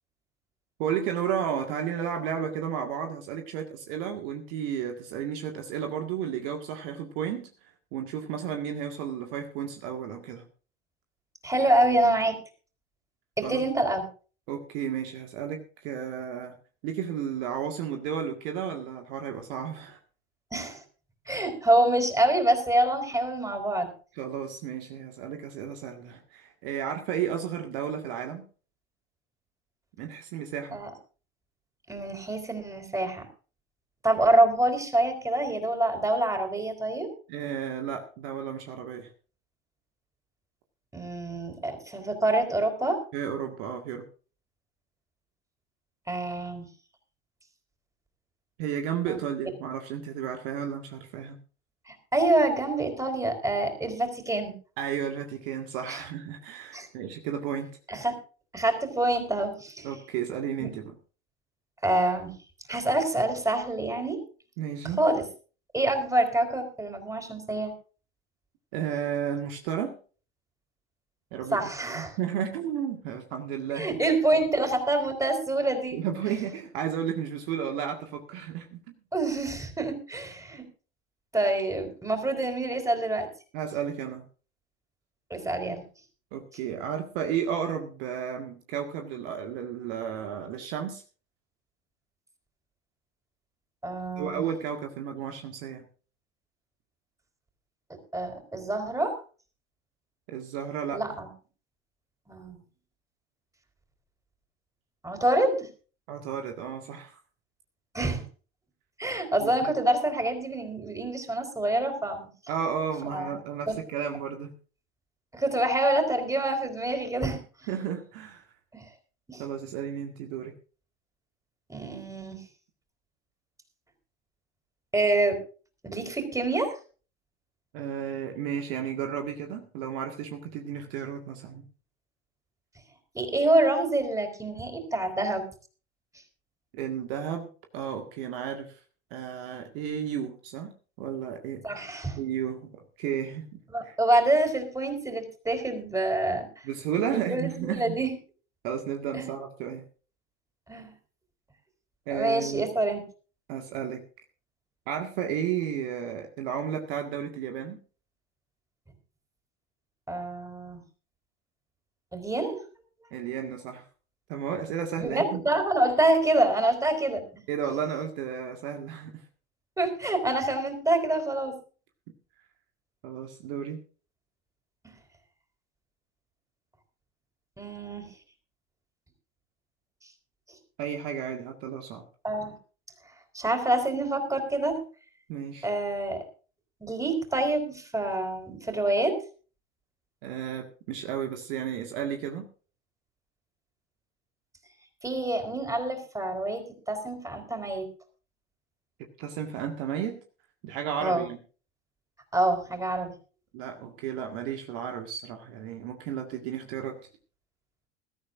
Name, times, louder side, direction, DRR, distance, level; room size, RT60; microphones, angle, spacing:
voice 1, 0.8-7.5 7.9-10.5 13.4-13.6 14.5-16.6 16.8-20.0 24.2-28.5 30.0-30.8 37.3-39.1 43.1-44.0 48.6-51.4 54.8-57.7 59.8-60.9 64.6-65.0 68.7-70.0 71.3-71.6 71.9-74.0 74.3-74.4 75.9-78.9 83.5-84.3 86.3-91.0 94.2-95.8 100.3-101.0 106.1-107.2 109.4-109.7 112.5-114.5 117.7-118.4 119.4-120.5 127.7-131.6 136.7-137.5 137.7-138.8 139.1-140.7 141.0-141.6 142.2-144.0 146.6-148.0 148.6-149.8 152.1-152.7 153.5-154.0 154.9-157.8 163.1-163.8 164.3-165.4 167.5-169.2 173.0-173.8 180.8-182.0 185.3-185.7 190.2-192.5 199.2-200.2 200.6-201.4 203.5-207.0, right 9 dB, 55° right, 4 dB, 1.9 m, -33 dB
voice 2, 11.4-12.4 13.4-14.0 20.5-20.8 21.3-23.9 30.7-30.9 31.9-33.3 34.0-37.1 40.9-43.0 46.1-46.7 49.1-49.2 51.9-54.5 55.9-56.0 56.7-56.9 57.9-58.2 58.5-59.9 60.6-60.7 61.8-62.3 62.7-64.2 65.0-65.2 65.7-67.7 71.5-72.2 73.8-76.0 76.3-76.4 79.1-80.7 81.3-83.3 85.3-85.8 93.8-94.5 98.1-99.2 100.9-101.3 102.3-102.6 105.0-105.7 107.9-108.2 109.0-112.2 113.0-113.4 113.7-113.8 115.3-117.4 118.7-118.8 119.3-119.4 121.7-122.4 124.9-125.4 125.8-126.8 133.1-135.4 141.6-142.2 143.7-146.5 147.1-148.1 149.2-149.3 150.7-150.9 152.1-153.0 160.1-160.8 162.1-162.6 165.0-167.4 169.8-171.6 177.6-178.1 182.2-182.5 183.3-184.8 185.6-186.2 186.8-189.2 195.0-197.9 201.0-201.3 202.3-203.1, right 2 dB, 10° right, 6 dB, 4.2 m, -26 dB
22.0 x 13.5 x 2.6 m, 0.37 s
figure-of-eight pair, 75°, 34 cm